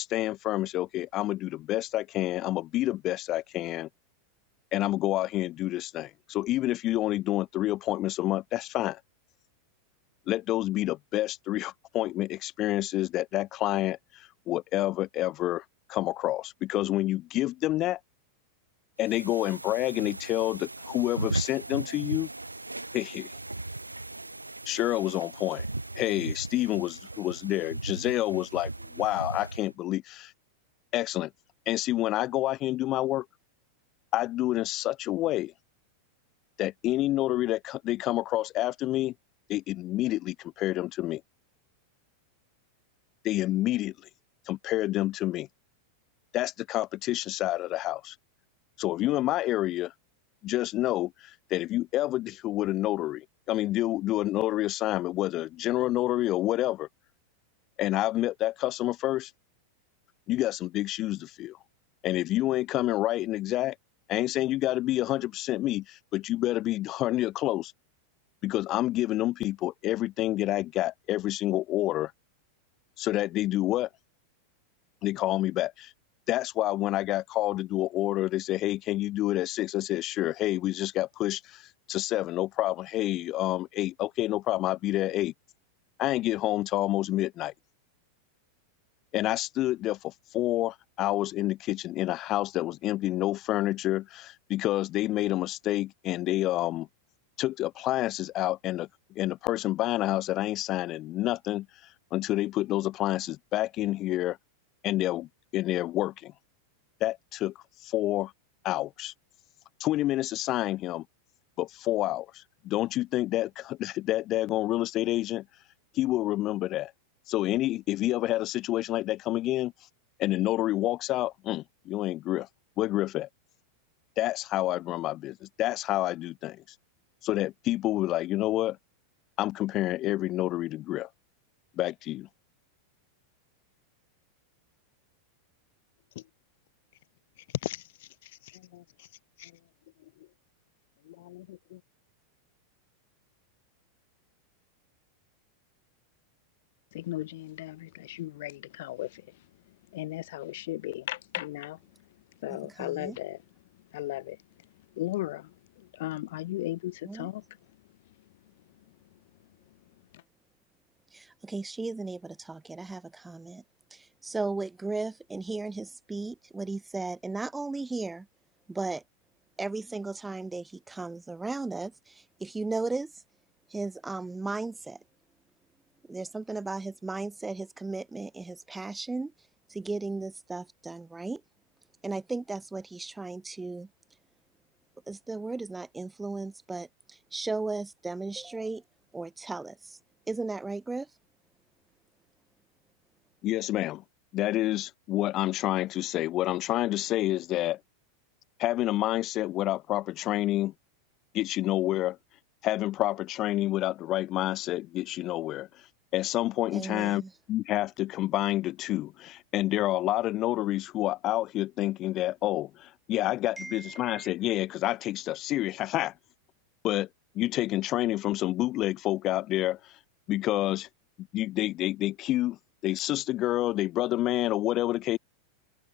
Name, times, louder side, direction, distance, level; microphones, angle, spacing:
voice 1, 0.0-3.9 4.7-9.0 10.3-15.6 15.9-18.0 19.0-22.3 22.9-23.3 24.7-25.7 26.0-30.3 30.9-31.3 31.7-33.3 34.1-35.5 36.6-39.1 39.5-41.2 43.2-43.9 44.5-45.5 46.3-48.1 48.8-49.9 50.4-56.9 57.8-59.3 60.3-61.6 62.0-63.7 64.1-67.7 68.4-72.1 73.0-73.9 75.0-75.9 76.3-85.3 86.0-87.5 89.1-96.9 97.4-101.7 102.1-104.4 104.8-106.3 107.0-107.5 107.8-108.3 108.6-109.1 109.8-111.0 111.6-115.4 115.9-116.9 117.3-119.7 120.2-122.5 122.8-123.3 124.2-126.6 127.2-128.8 129.4-131.1 131.8-132.3 193.4-194.0 194.3-197.8 198.6-200.7 201.3-202.2 202.6-205.7 206.1-207.2 207.5-216.1 216.8-217.1 217.3-219.9 220.3-220.9 221.2-222.6 222.8-225.2, left 15 dB, 35° left, 0.8 m, -28 dB
sound 1, 19.0-29.7, right 2 dB, 85° right, 0.9 m, -37 dB
voice 2, 137.6-139.1 139.4-139.5 140.0-140.1 141.1-141.8 146.9-149.4 149.9-151.8 152.4-153.4 153.9-154.4 155.0-157.4 160.1-160.2, left 16 dB, 55° left, 1.8 m, -36 dB
voice 3, 152.5-153.2 157.0-157.3 161.1-163.6 163.9-168.3 168.7-169.0 169.6-173.1 173.7-175.0 176.1-179.3 179.7-181.4 182.0-183.9 185.1-188.8 189.1-190.0 190.3-191.1 206.7-207.3 213.6-214.3, right 3 dB, 10° right, 1.0 m, -36 dB
figure-of-eight pair, 90°, 0 cm